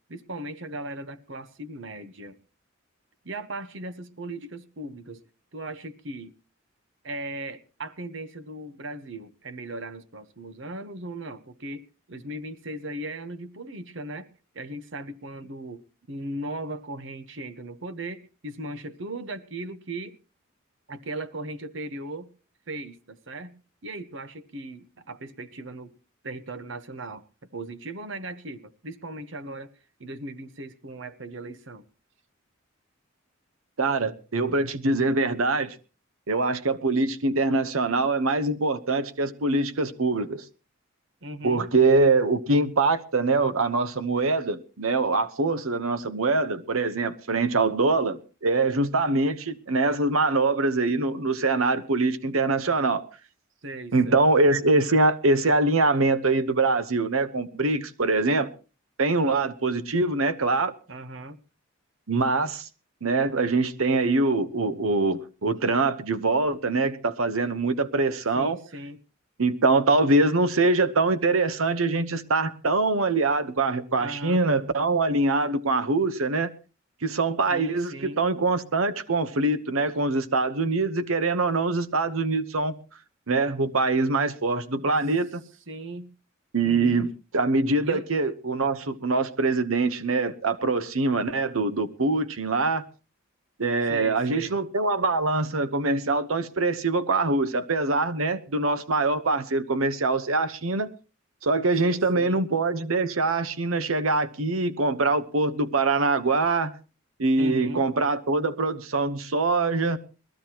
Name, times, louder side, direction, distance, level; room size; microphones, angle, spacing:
voice 1, 0.1-2.4 3.2-5.2 5.5-6.4 7.0-14.3 14.5-15.8 16.1-20.2 20.9-22.3 22.7-25.9 26.2-29.7 30.0-31.8 41.2-41.7 53.6-54.2 60.9-61.4 68.3-69.0 74.0-74.4 77.5-78.2 85.7-86.1 86.6-87.0 87.8-88.1 93.9-94.6 101.8-102.4 107.4-107.9, right 1 dB, 60° right, 1.0 m, -37 dB
voice 2, 33.8-35.8 36.3-40.4 41.4-53.1 53.9-58.5 59.0-60.7 62.1-62.7 63.0-68.6 69.4-76.5 77.0-82.8 83.3-85.4 86.5-92.8 93.6-100.9 101.4-106.7 107.2-110.0, right 3 dB, 85° right, 1.0 m, -24 dB
21.5 x 14.5 x 2.9 m
head